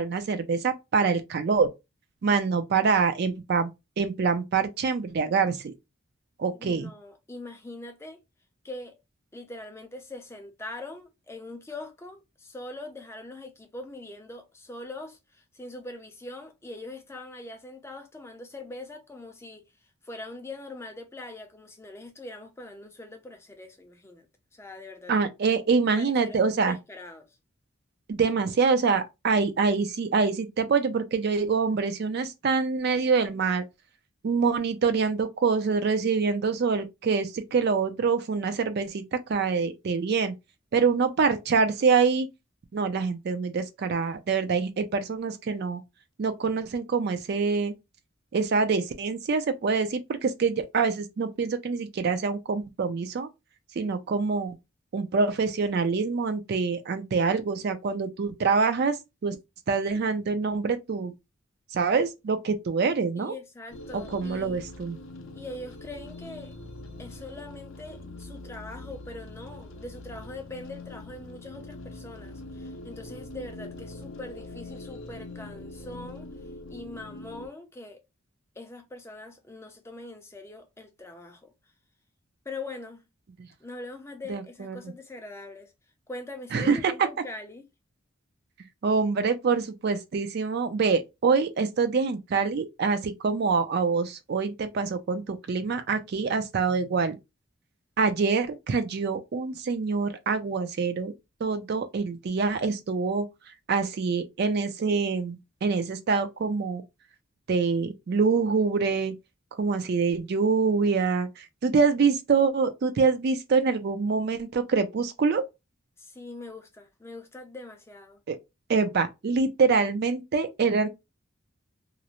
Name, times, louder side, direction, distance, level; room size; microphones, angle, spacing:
voice 1, 0.0-1.7 2.2-3.7 4.0-5.7 6.4-6.9 25.1-26.8 28.1-33.6 34.2-40.3 40.7-42.3 42.7-45.8 46.2-47.7 48.3-53.3 53.8-54.6 54.9-59.0 59.2-59.4 59.7-61.1 61.7-63.3 63.9-65.0 84.3-84.8 86.5-86.8 88.8-97.2 98.0-101.1 101.4-103.3 103.7-106.8 107.5-109.1 109.6-115.4 118.3-118.4 118.7-120.9, right 5 dB, 50° right, 0.4 m, -25 dB
voice 2, 6.5-8.2 8.6-9.0 9.3-19.6 20.0-24.3 24.5-25.1 26.0-27.3 63.2-64.7 65.3-66.6 67.0-76.3 76.7-78.0 78.6-81.5 82.5-83.0 83.6-85.7 86.1-87.7 116.0-118.2, left 2 dB, 10° left, 0.4 m, -42 dB
sound 1, 63.7-77.5, left 2 dB, 65° left, 0.5 m, -43 dB
2.5 x 2.0 x 2.8 m
head